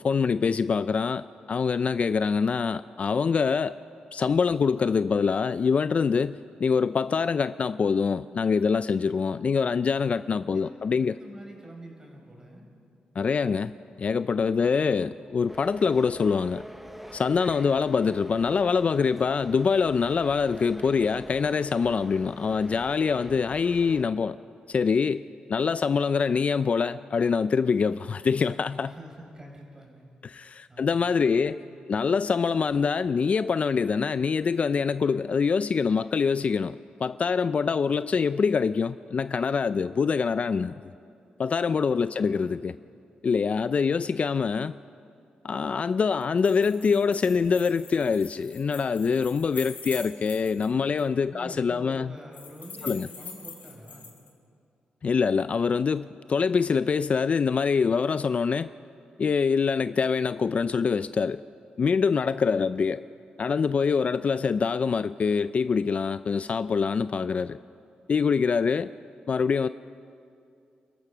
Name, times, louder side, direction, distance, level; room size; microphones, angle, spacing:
voice 1, 0.0-3.8 4.1-11.1 13.2-13.7 14.0-16.6 17.1-24.4 24.7-25.2 25.5-28.9 30.2-31.6 31.9-40.7 41.4-42.7 43.2-44.8 45.4-52.1 52.8-53.1 55.0-58.7 59.2-61.4 61.8-63.0 63.4-67.6 68.1-68.9 69.3-69.7, left 5 dB, 45° left, 0.4 m, -25 dB
voice 2, 9.5-10.0 10.5-12.7 14.6-15.0 28.8-30.0 30.7-31.0 31.2-32.0 37.6-38.5 42.0-42.6 51.3-54.1 62.1-62.8 63.7-64.1, right 1 dB, 20° right, 5.0 m, -47 dB
sound 1, 15.5-24.0, equal, 5° right, 1.0 m, -44 dB
sound 2, 46.2-50.7 51.0-51.1 52.3-54.3, left 4 dB, 65° left, 4.2 m, -43 dB
29.5 x 14.5 x 6.1 m
cardioid pair, 100°, 3 cm